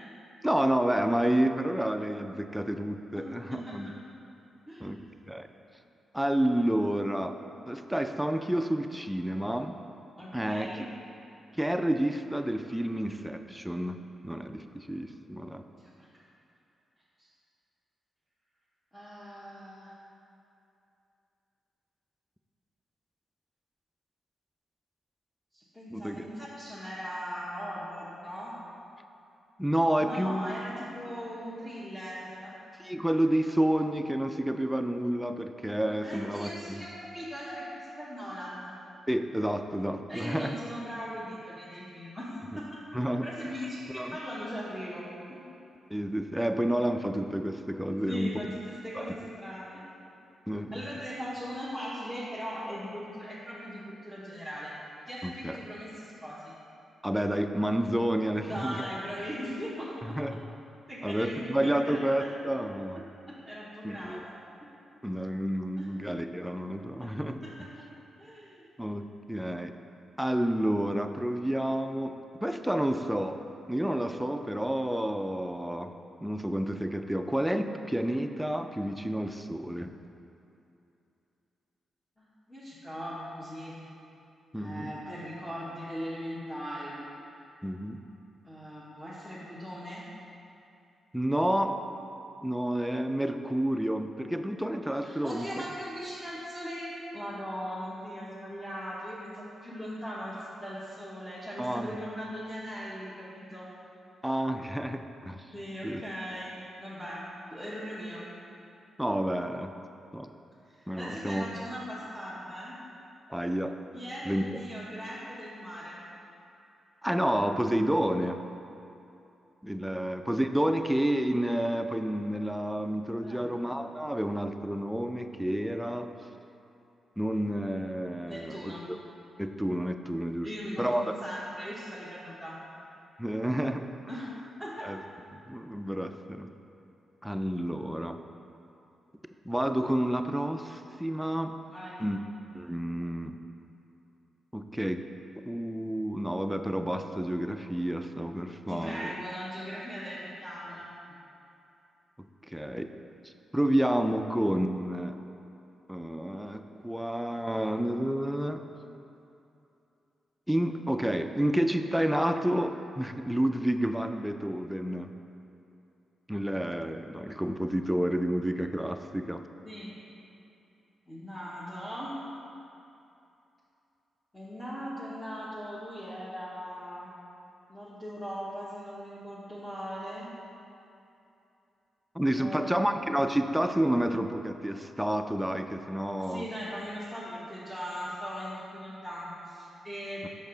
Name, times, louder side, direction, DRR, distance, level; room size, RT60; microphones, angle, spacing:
voice 1, 0.4-3.9 4.8-5.5 6.1-7.4 7.7-9.8 10.3-10.7 11.5-14.0 14.2-15.6 25.9-26.2 29.6-30.5 32.8-36.9 39.1-40.6 42.9-43.3 43.9-44.1 45.9-48.5 48.9-49.1 50.5-50.8 55.2-55.6 57.0-58.8 60.0-60.4 61.0-63.0 63.8-64.2 65.0-67.4 68.8-69.7 70.2-72.1 72.4-73.4 73.7-75.9 76.2-79.9 84.5-84.9 87.6-88.0 91.1-91.8 92.4-95.5 101.6-101.9 104.2-105.4 105.8-106.0 109.0-109.7 110.1-110.3 110.9-111.7 113.3-113.8 114.2-114.6 117.0-118.4 119.6-126.1 127.2-128.7 129.4-130.5 130.8-131.0 133.2-133.9 134.8-135.0 135.3-136.5 137.2-138.2 139.4-141.5 142.0-142.2 142.5-143.4 144.5-145.0 145.5-149.1 152.2-152.9 153.2-155.2 155.9-158.6 160.5-165.1 166.3-169.4 182.1-186.5 190.2-190.3, right 1 dB, 5° right, 6 dB, 0.4 m, -30 dB
voice 2, 3.1-3.6 4.7-5.1 10.2-10.9 15.8-16.1 17.2-17.3 18.9-20.0 25.5-28.5 30.0-32.6 36.0-38.8 40.1-42.7 43.2-45.5 48.0-49.8 50.7-54.7 55.1-56.5 58.3-60.2 60.9-62.5 63.4-64.4 65.8-65.9 67.0-67.1 68.2-68.6 82.2-83.8 84.5-87.0 88.4-90.0 95.0-100.4 100.6-103.7 105.5-107.2 107.5-108.2 110.7-112.8 113.9-116.0 123.2-123.6 128.3-128.8 130.4-132.6 134.1-134.3 134.6-134.8 141.7-142.0 148.7-150.9 169.6-169.9 171.1-172.2 174.3-177.1 177.7-180.3 182.3-183.0 186.2-190.2, equal, 10° left, -9 dB, 1.2 m, -39 dB
5.4 x 5.2 x 3.9 m, 2.7 s
supercardioid pair, 55°, 0 cm